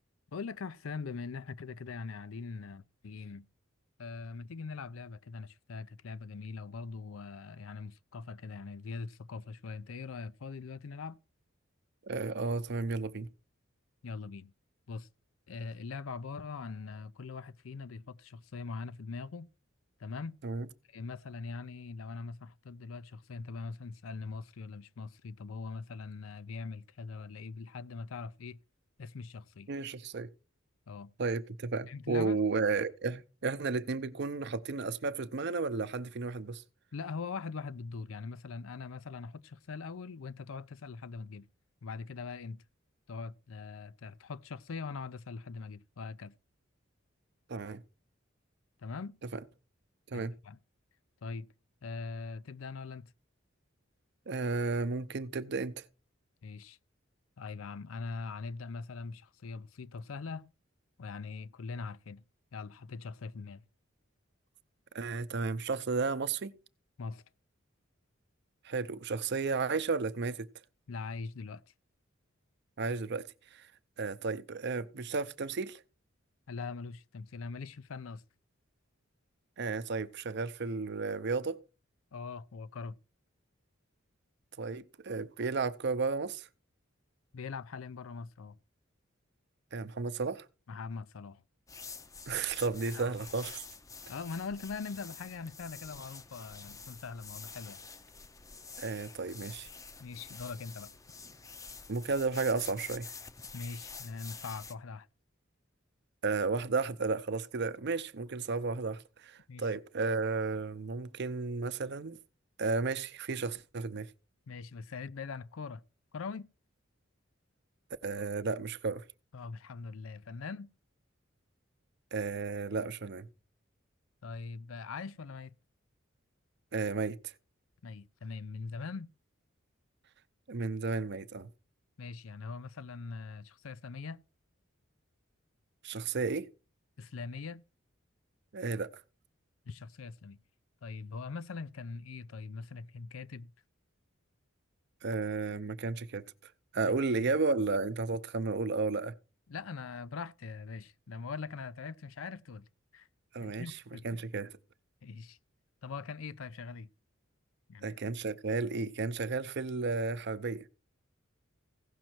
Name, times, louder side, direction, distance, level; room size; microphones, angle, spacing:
voice 1, 0.3-3.5 4.0-11.2 14.0-14.5 14.9-15.1 15.5-19.5 20.0-20.4 20.9-28.6 29.0-29.7 30.9-31.1 31.9-32.4 36.9-41.5 41.8-42.6 43.1-46.3 48.8-49.2 50.1-50.6 51.2-51.5 51.8-53.1 56.4-56.8 57.4-60.5 61.0-62.2 62.5-63.6 67.0-67.2 70.9-71.6 76.5-78.2 82.1-83.0 87.3-88.6 90.7-91.4 93.0-93.1 94.1-97.8 100.0-100.9 103.5-105.1 109.5-109.7 114.5-115.8 116.1-116.5 119.3-120.7 124.2-125.6 127.8-129.1 132.0-134.2 137.0-137.6 139.7-140.4 140.8-143.5 147.2-147.3 149.5-152.7 152.9-153.1 153.4-154.1 155.0-155.4 155.8-156.9 157.7-158.0, left 4 dB, 80° left, 0.5 m, -42 dB
voice 2, 12.1-13.3 20.4-20.7 29.7-30.3 31.2-36.6 47.5-47.8 49.3-49.4 50.1-50.3 54.3-55.8 64.9-66.5 68.6-70.5 72.8-73.7 74.0-75.8 79.6-81.6 84.6-86.5 89.7-90.5 92.3-93.6 98.8-99.7 101.9-103.1 106.2-112.2 112.6-114.1 118.0-119.0 122.1-123.3 126.7-127.2 130.5-131.5 135.8-136.5 138.5-138.9 145.0-146.2 146.7-149.1 153.3-153.8 154.0-154.5 157.8-160.7, right 4 dB, 60° right, 0.7 m, -33 dB
sound 1, 91.7-104.7, left 5 dB, 15° left, 0.6 m, -48 dB
16.0 x 6.3 x 4.4 m
head